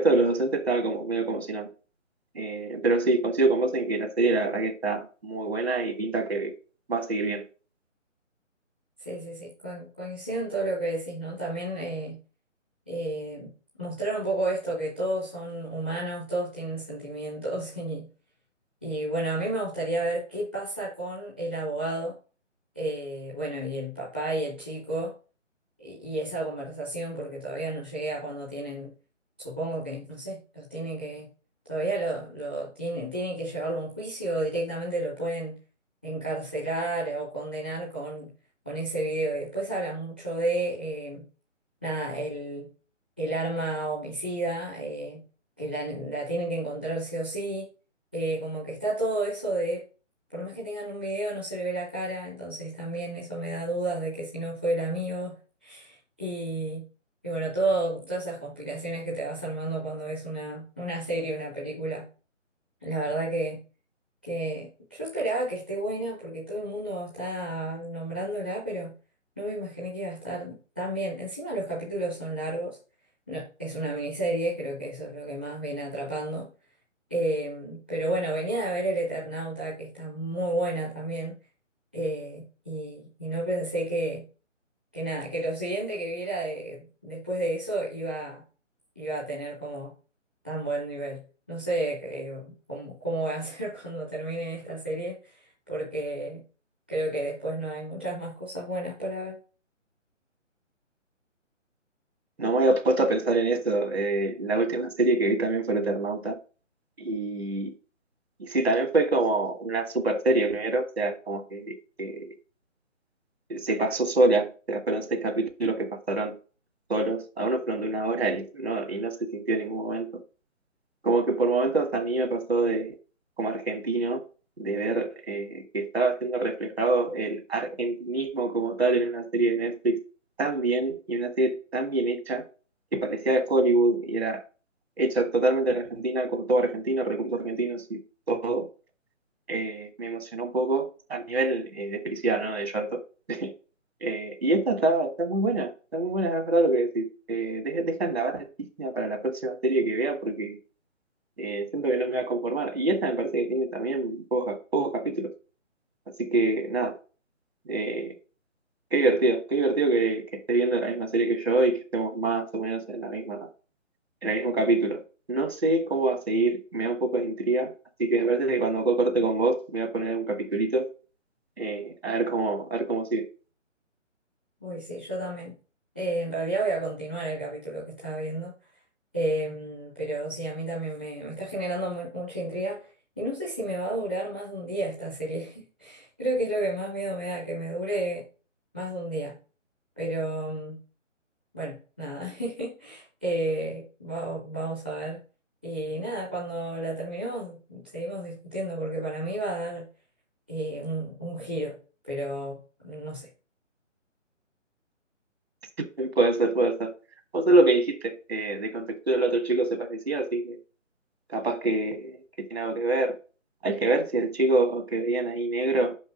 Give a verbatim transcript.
Eso de los docentes estaba como medio como si no. Eh, pero sí, coincido con vos en que la serie la verdad que está muy buena y pinta que va a seguir bien. Sí, sí, sí, co- coincido en todo lo que decís, ¿no? También eh, eh, mostrar un poco esto, que todos son humanos, todos tienen sentimientos y, y bueno, a mí me gustaría ver qué pasa con el abogado, eh, bueno, y el papá y el chico y, y esa conversación, porque todavía no llega cuando tienen, supongo que, no sé, los tiene que, todavía lo, lo tiene, tienen que llevarlo a un juicio o directamente lo pueden encarcelar o condenar con, con ese video. Y después habla mucho de, eh, nada, el, el arma homicida, eh, que la, la tienen que encontrar sí o sí, eh, como que está todo eso de, por más que tengan un video no se le ve la cara, entonces también eso me da dudas de que si no fue el amigo. Y, y bueno, todo, todas esas conspiraciones que te vas armando cuando ves una, una serie, una película. La verdad que, que yo esperaba que esté buena porque todo el mundo está nombrándola, pero no me imaginé que iba a estar tan bien. Encima los capítulos son largos, no, es una miniserie, creo que eso es lo que más viene atrapando. Eh, pero bueno, venía de ver El Eternauta, que está muy buena también, eh, y, y no pensé que, que nada, que lo siguiente que viera de- después de eso iba, iba a tener como tan buen nivel. No sé eh, cómo, cómo voy a hacer cuando termine esta serie, porque creo que después no hay muchas más cosas buenas para ver. No me había puesto a pensar en esto. Eh, la última serie que vi también fue El Eternauta. Y, y sí, también fue como una super serie primero. O sea, como que, que se pasó sola. O sea, fueron seis capítulos que pasaron solos. Algunos fueron de una hora y no, y no se sintió en ningún momento. Como que por momentos a mí me pasó de, como argentino, de ver eh, que estaba siendo reflejado el argentinismo como tal en una serie de Netflix tan bien y una serie tan bien hecha que parecía de Hollywood y era hecha totalmente en Argentina, con todo argentino, recursos argentinos y todo. Eh, me emocionó un poco a nivel eh, de felicidad, ¿no? De llanto. Eh, y esta está, está muy buena, está muy buena, es verdad lo que decís. Eh, deja- dejan la vara altísima para la próxima serie que vea porque eh, siento que no me va a conformar. Y esta me parece que tiene también pocos, pocos capítulos. Así que nada, eh, qué divertido, qué divertido que, que esté viendo la misma serie que yo y que estemos más o menos en la misma, en el mismo capítulo. No sé cómo va a seguir, me da un poco de intriga, así que me parece que cuando corte con vos me voy a poner un capitulito eh, a ver cómo, a ver cómo sigue. Uy, sí, yo también. Eh, en realidad voy a continuar el capítulo que estaba viendo. Em, pero sí, a mí también me, me está generando mu- mucha intriga. Y no sé si me va a durar más de un día esta serie. Creo que es lo que más miedo me da, que me dure más de un día. Pero mm, bueno, nada. Eh, va- vamos a ver. Y nada, cuando la terminemos, seguimos discutiendo, porque para mí va a dar eh, un, un giro. Pero no sé. Puede ser, puede ser. Vos sabés lo que dijiste, eh, de contextura del otro chico se parecía, así que capaz que, que tiene algo que ver. Hay que ver si el chico que veían ahí negro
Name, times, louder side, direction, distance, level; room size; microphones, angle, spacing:
voice 1, 0.0-1.7 2.3-6.5 6.9-7.4 102.4-106.4 107.0-107.7 108.4-112.3 113.5-116.4 116.9-120.1 121.0-123.0 123.4-124.2 124.6-130.0 130.4-132.5 132.9-134.4 135.0-138.0 138.3-138.7 139.5-143.0 143.3-143.5 144.0-150.6 151.4-155.3 156.2-157.0 157.7-158.1 158.9-163.5 164.2-165.0 165.3-167.7 168.0-170.9 171.6-173.3 206.0-206.9 207.3-210.6 211.3-212.2 212.5-213.1 213.6-216.0, right 2 dB, 55° right, 1.9 m, -26 dB
voice 2, 9.0-12.2 12.9-13.5 13.8-18.1 18.8-22.1 22.8-25.1 25.8-28.9 29.4-31.3 31.7-35.5 36.0-38.3 38.7-41.2 41.8-42.7 43.2-45.2 45.6-47.7 48.1-49.8 50.3-55.3 55.6-56.8 57.2-62.0 62.8-63.6 64.2-68.9 69.4-72.8 73.3-76.5 77.1-81.3 81.9-84.2 84.9-88.4 89.0-89.9 90.4-91.2 91.5-96.4 96.9-99.3 174.6-175.5 175.9-178.5 179.1-182.9 183.2-188.2 188.7-189.4 190.0-190.8 191.5-195.2 195.6-199.8 200.5-201.8 202.1-203.3, right 1 dB, 10° right, 0.6 m, -31 dB
5.5 x 5.3 x 6.2 m
figure-of-eight pair, 150°, 38 cm